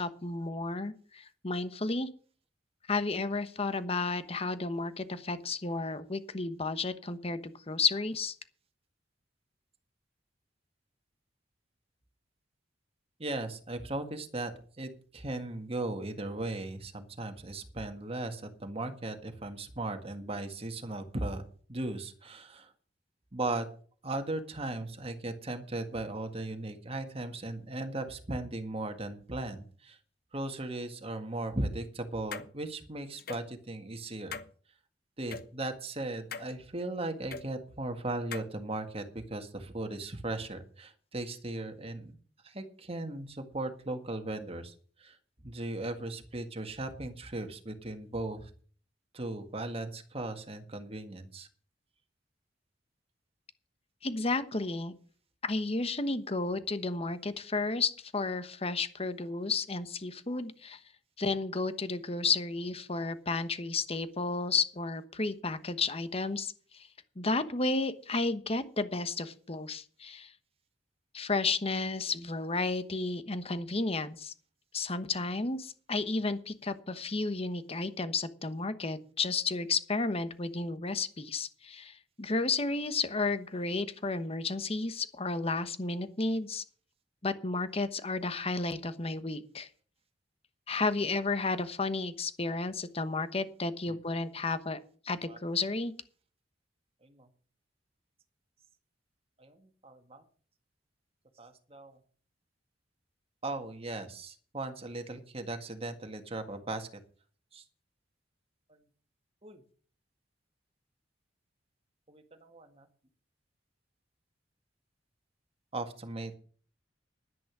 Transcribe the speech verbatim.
up more mindfully? Have you ever thought about how the market affects your weekly budget compared to groceries? Yes, I've noticed that it can go either way. Sometimes I spend less at the market if I'm smart and buy seasonal produce, but other times I get tempted by all the unique items and end up spending more than planned. Groceries are more predictable, which makes budgeting easier. The- That said, I feel like I get more value at the market because the food is fresher, tastier, and I can support local vendors. Do you ever split your shopping trips between both to balance cost and convenience? Exactly. I usually go to the market first for fresh produce and seafood, then go to the grocery for pantry staples or pre-packaged items. That way, I get the best of both freshness, variety, and convenience. Sometimes I even pick up a few unique items at the market just to experiment with new recipes. Groceries are great for emergencies or last minute needs, but markets are the highlight of my week. Have you ever had a funny experience at the market that you wouldn't have a, at the grocery? Ayun no. Ayun, power bank. Sa taas daw. Oh, yes. Once a little kid accidentally dropped a basket. Uy, kumita ng one, ha? Of tomato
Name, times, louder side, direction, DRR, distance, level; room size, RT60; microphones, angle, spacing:
voice 1, 0.0-2.1 2.9-8.3 54.0-54.9 55.4-60.8 61.2-66.5 67.2-70.3 71.1-74.3 74.7-86.6 87.2-89.7 90.7-94.8 95.0-95.9, left 3 dB, 35° left, 12 dB, 1.1 m, -32 dB
voice 2, 13.2-22.7 23.3-23.7 24.0-30.0 30.3-34.4 35.2-42.2 42.4-45.2 45.4-48.5 49.1-51.5 93.9-94.0 95.3-95.4 97.0-97.3 99.4-100.2 101.4-102.0 103.4-106.9 107.5-107.6 108.7-108.8 109.4-109.6 112.1-112.9 115.7-116.4, right 2 dB, 30° right, 6 dB, 1.8 m, -37 dB
sound 1, 32.3-32.5 33.2-33.5 34.3-34.5 35.3-35.4 36.3-36.5 37.3-37.4 38.3-38.5, left 5 dB, 55° left, 1.0 m, -39 dB
11.0 x 10.0 x 6.1 m, 0.44 s
head